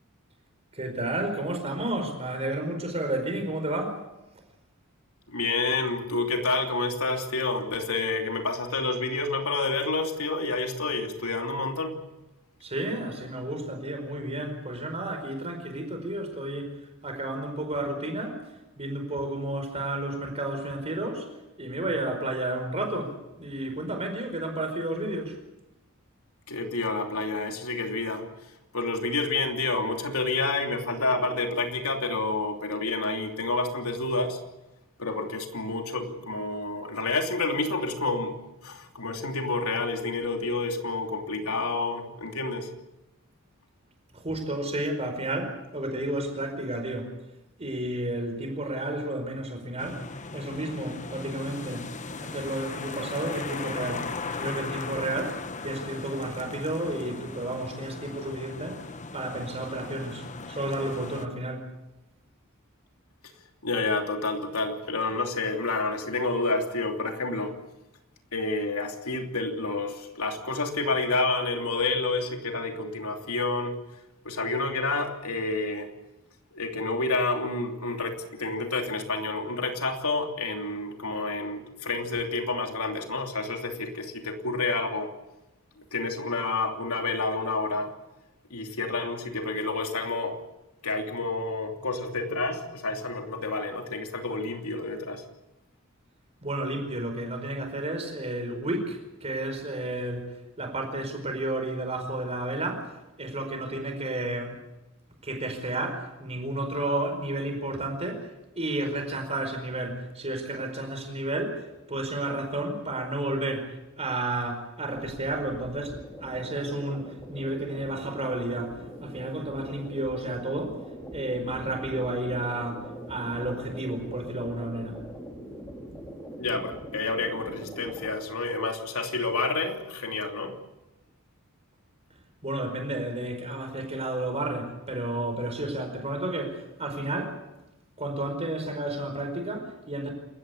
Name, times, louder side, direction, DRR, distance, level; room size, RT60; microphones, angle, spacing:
voice 1, 0.7-4.0 12.6-16.7 17.0-18.4 18.8-21.3 21.6-25.4 44.1-47.1 47.6-50.1 50.3-51.9 52.2-54.1 54.4-58.8 59.1-61.7 96.4-102.9 103.2-104.6 105.2-108.3 108.5-120.8 121.1-125.0 132.4-137.4 138.0-140.1, right 1 dB, 30° right, 5 dB, 4.9 m, -31 dB
voice 2, 5.3-11.9 26.5-28.3 28.7-34.4 35.0-38.3 38.6-42.7 63.6-67.5 68.3-73.7 74.2-75.9 76.5-85.1 85.9-87.9 88.5-90.4 90.8-95.2 126.4-130.5, left 3 dB, 85° left, 4 dB, 3.0 m, -29 dB
sound 1, 49.8-61.3, left 4 dB, 35° left, 1.1 m, -38 dB
sound 2, 115.0-128.1, equal, 10° left, 3.9 m, -42 dB
28.0 x 14.0 x 8.5 m, 0.98 s
head